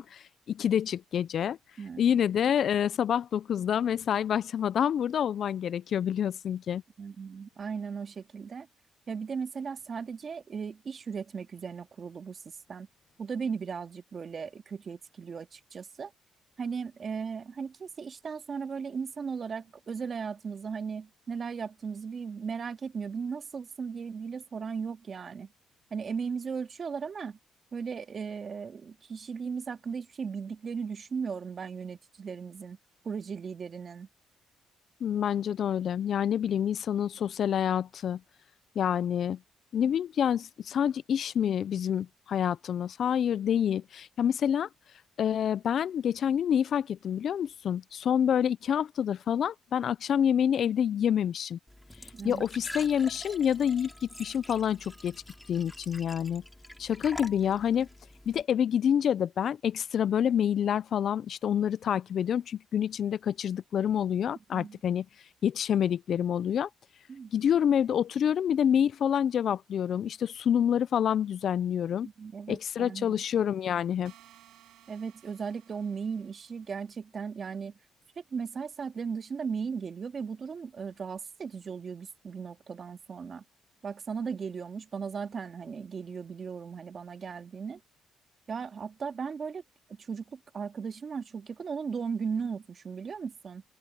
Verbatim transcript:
ikide çık gece. Evet. Yine de, eee, sabah dokuzda mesai başlamadan burada olman gerekiyor biliyorsun ki. Hı hı. Aynen o şekilde. Ya bir de mesela sadece e, iş üretmek üzerine kurulu bu sistem. Bu da beni birazcık böyle kötü etkiliyor açıkçası. Hani e, hani kimse işten sonra böyle insan olarak özel hayatımızı hani neler yaptığımızı bir merak etmiyor. Bir nasılsın diye bile soran yok yani. Hani emeğimizi ölçüyorlar ama böyle e, kişiliğimiz hakkında hiçbir şey bildiklerini düşünmüyorum ben yöneticilerimizin, proje liderinin. Bence de öyle. Yani ne bileyim insanın sosyal hayatı yani ne bileyim yani s- sadece iş mi bizim hayatımız? Hayır değil. Ya mesela e, ben geçen gün neyi fark ettim biliyor musun? Son böyle iki haftadır falan ben akşam yemeğini evde yememişim. Ya ofiste yemişim ya da yiyip gitmişim falan çok geç gittiğim için yani. Şaka gibi ya hani bir de eve gidince de ben ekstra böyle mailler falan işte onları takip ediyorum. Çünkü gün içinde kaçırdıklarım oluyor. Artık hani yetişemediklerim oluyor. Gidiyorum evde oturuyorum bir de mail falan cevaplıyorum. İşte sunumları falan düzenliyorum. Evet Ekstra yani. çalışıyorum yani hep. Evet, özellikle o mail işi gerçekten yani sürekli mesai saatlerinin dışında mail geliyor ve bu durum e, rahatsız edici oluyor bir, bir noktadan sonra. Bak sana da geliyormuş. Bana zaten hani geliyor biliyorum hani bana geldiğini. Ya hatta ben böyle çocukluk arkadaşım var çok yakın onun doğum gününü unutmuşum biliyor musun?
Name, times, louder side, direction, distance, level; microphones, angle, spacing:
voice 1, 0.0-1.6 2.0-6.8 35.0-38.2 38.8-39.4 39.7-44.7 45.2-51.6 52.2-53.9 54.2-55.2 55.5-56.4 56.8-57.9 58.3-65.1 65.4-66.7 67.3-72.1 72.5-74.1, left 9 dB, 60° left, 0.4 m, -27 dB
voice 2, 1.8-2.1 7.0-8.7 9.1-12.4 12.7-12.9 13.2-16.1 16.6-25.5 25.9-27.4 27.7-32.8 33.0-34.1 52.1-52.5 64.5-64.8 67.1-67.3 72.0-73.2 74.9-77.8 78.2-83.4 83.8-87.8 88.5-89.6 89.9-93.6, right 6 dB, 45° right, 2.0 m, -37 dB
Glass / Trickle dribble / Fill (with liquid), 51.7-58.4, left 1 dB, 10° left, 2.3 m, -46 dB
sound 1, 74.1-76.9, right 14 dB, 85° right, 6.7 m, -59 dB
cardioid pair, 90°, 0 cm